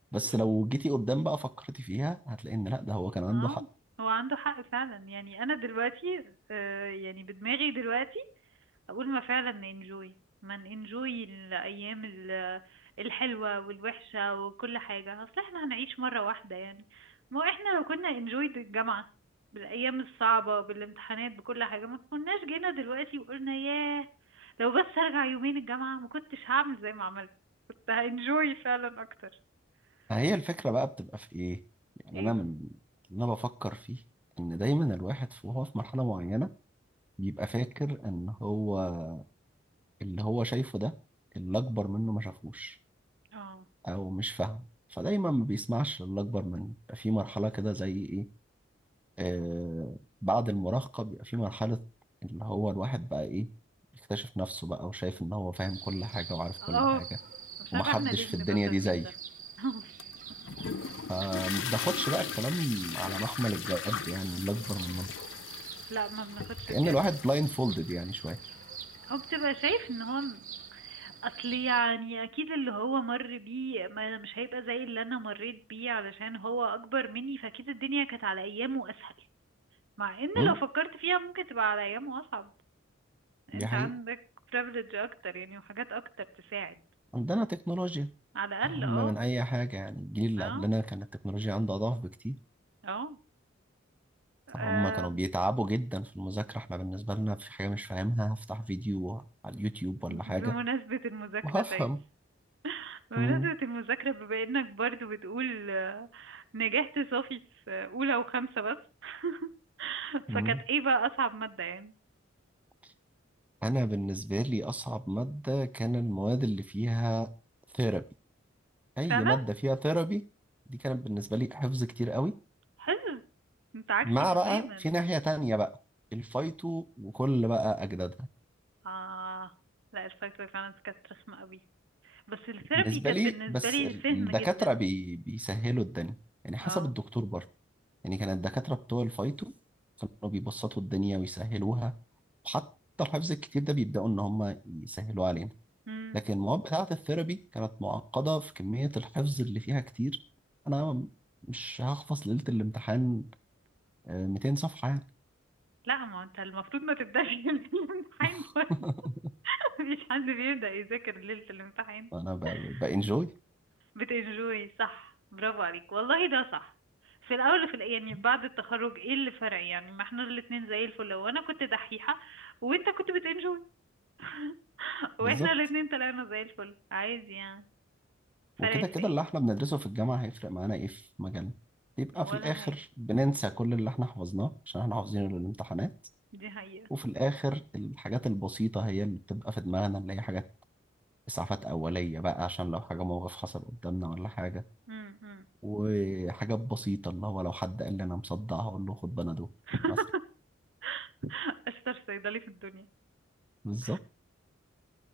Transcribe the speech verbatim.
بس لو جيتي قدام بقى فكرتي فيها هتلاقي ان لا، ده هو كان عنده اه، حق. هو عنده حق فعلا. يعني انا دلوقتي آه يعني بدماغي دلوقتي اقول ما فعلا ننجوي، ما ننجوي الايام ال- الحلوه والوحشه وكل حاجه. اصل احنا هنعيش مره واحده يعني. ما احنا لو كنا انجويد الجامعه بالايام الصعبه بالامتحانات بكل حاجه، ما كناش جينا دلوقتي وقلنا ياه لو بس ارجع يومين الجامعه ما كنتش هعمل زي ما عملت، كنت هانجوي فعلا اكتر. فهي الفكرة بقى بتبقى في ايه؟ يعني انا ايه؟ من اللي انا بفكر فيه ان دايما الواحد في- وهو في مرحلة معينة بيبقى فاكر ان هو اللي هو شايفه ده اللي اكبر منه ما شافوش اه. او مش فاهم، فدايما ما بيسمعش اللي اكبر منه. بيبقى في مرحلة كده زي ايه، آه بعد المراهقة بيبقى في مرحلة اللي هو الواحد بقى ايه، يكتشف نفسه بقى وشايف ان هو فاهم كل حاجة وعارف كل اه، حاجة مش عارفه احنا ومحدش ليه في الدنيا بنفكر دي كده. زيه. فما بناخدش بقى الكلام على محمل الجد، يعني اللي اكبر مننا، لا، ما بناخدش كأن بجد. الواحد بلايند فولدد يعني شوية. هو بتبقى شايف ان هو م- اصل يعني اكيد اللي هو مر بيه ما مش هيبقى زي اللي انا مريت بيه علشان هو اكبر مني، فاكيد الدنيا كانت على ايامه اسهل. مع ان لو امم فكرت فيها ممكن تبقى على ايامه اصعب. دي انت حقيقة. عندك privilege اكتر يعني وحاجات اكتر تساعد. عندنا تكنولوجيا على الاقل أهم من اه. أي حاجة، يعني الجيل اللي اه. قبلنا كانت التكنولوجيا عنده أضعاف بكتير. اه. فهم كانوا آه، بيتعبوا جدا في المذاكرة، احنا بالنسبة لنا في حاجة مش فاهمها هفتح فيديو على اليوتيوب ولا حاجة بمناسبة المذاكرة طيب. وهفهم. مم. بمناسبة المذاكرة بما انك برضو بتقول آه، نجحت صافي في اولى وخمسة بس. فكانت مم. ايه بقى اصعب مادة يعني؟ أنا بالنسبة لي أصعب مادة كان المواد اللي فيها ثيرابي. أي فعلا. مادة فيها ثيرابي دي كانت بالنسبة لي حفظ كتير قوي. حلو. انت عكسي مع بقى تماما. في ناحية تانية بقى الفايتو وكل بقى أجدادها. اه. لا، الفايتة فعلا كانت رخمة قوي. بس الثيرابي بالنسبة كان لي بالنسبة بس لي الفهم الدكاترة جدا. بي بيسهلوا الدنيا، يعني حسب اه. الدكتور برضه. يعني كان الدكاترة بتوع الفايتو كانوا بيبسطوا الدنيا ويسهلوها، وحتى الحفظ الكتير ده بيبدأوا إن هم يسهلوه علينا. امم. لكن المواد بتاعة الثيرابي كانت معقدة في كمية الحفظ اللي فيها كتير. أنا مش هحفظ ليلة الامتحان آه، مئتين صفحة يعني. لا، ما انت المفروض ما تبداش الامتحان برضه. مفيش حد بيبدأ يذاكر ليلة الامتحان. أنا بانجوي. بتنجوي، صح، برافو عليك والله، ده صح. في الاول وفي الآ- يعني بعد التخرج ايه اللي فرق؟ يعني ما احنا الاتنين زي الفل، وانا كنت دحيحة وانت كنت بتنجوي. واحنا بالظبط. الاتنين طلعنا زي الفل عادي يعني. وكده فرقت في كده اللي ايه؟ احنا بندرسه في الجامعة هيفرق معانا ايه في مجالنا؟ يبقى في ولا حاجة. الآخر بننسى كل اللي احنا حفظناه عشان احنا حافظينه للامتحانات. دي حقيقة. وفي الآخر الحاجات البسيطة هي اللي بتبقى في دماغنا، اللي هي حاجات إسعافات أولية بقى عشان لو حاجة موقف حصل قدامنا ولا حاجة. امم. امم. وحاجات بسيطة اللي هو لو حد قال لي أنا مصدع هقول له خد بنادول مثلا. اشطر صيدلي في الدنيا. بالظبط.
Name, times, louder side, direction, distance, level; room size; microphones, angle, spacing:
voice 1, 0.1-3.6 30.1-31.6 32.0-32.7 33.1-34.0 34.4-36.5 37.2-39.2 40.0-41.0 41.3-42.8 43.8-48.3 49.2-51.8 52.2-53.5 54.1-57.0 57.7-59.2 61.1-65.1 66.7-68.4 80.3-80.6 83.5-83.9 87.1-88.1 88.6-92.4 94.5-100.6 101.4-102.0 103.2-103.5 110.3-110.6 112.8-112.9 113.6-117.3 117.7-118.1 119.0-120.2 120.7-122.4 124.0-125.8 126.1-128.3 132.7-136.2 136.4-137.4 138.0-139.5 140.0-141.9 142.4-142.7 143.0-145.5 146.1-150.2 150.7-151.1 151.5-153.3 154.0-155.1 158.8-159.2 162.1-163.3 168.1-168.2 175.2-175.5 178.6-181.5 182.0-185.9 186.9-190.5 191.3-194.6 195.6-199.5 199.9-200.0 203.6-204.0, right 1 dB, 10° right, 0.5 m, -32 dB
voice 2, 3.3-3.7 4.0-8.2 8.9-10.1 10.4-12.6 13.0-19.0 19.5-24.1 24.4-27.3 27.9-29.1 32.1-32.3 43.3-43.6 56.6-57.0 57.6-59.0 59.6-59.9 65.9-67.1 69.1-70.4 70.7-79.1 80.0-82.5 83.5-84.2 84.5-86.0 86.5-86.8 88.3-89.1 90.4-90.7 92.8-93.2 94.5-95.2 100.1-101.8 102.6-107.4 107.7-108.8 109.0-109.5 109.8-111.9 119.1-119.4 122.8-123.2 123.7-124.8 128.8-129.5 129.9-131.6 132.3-134.4 136.6-136.9 145.9-146.2 155.9-158.6 159.4-162.1 162.4-162.8 163.9-166.7 167.2-173.6 174.2-177.6 178.6-179.1 182.2-182.7 186.3-186.9 194.9-195.4 199.7-200.0 200.8-202.9 203.8-203.9, right 5 dB, 65° right, 1.0 m, -33 dB
sound 1, 55.6-71.8, right 8 dB, 40° right, 1.1 m, -45 dB
sound 2, 60.0-69.4, left 8 dB, 65° left, 0.6 m, -39 dB
14.5 x 12.0 x 3.4 m
head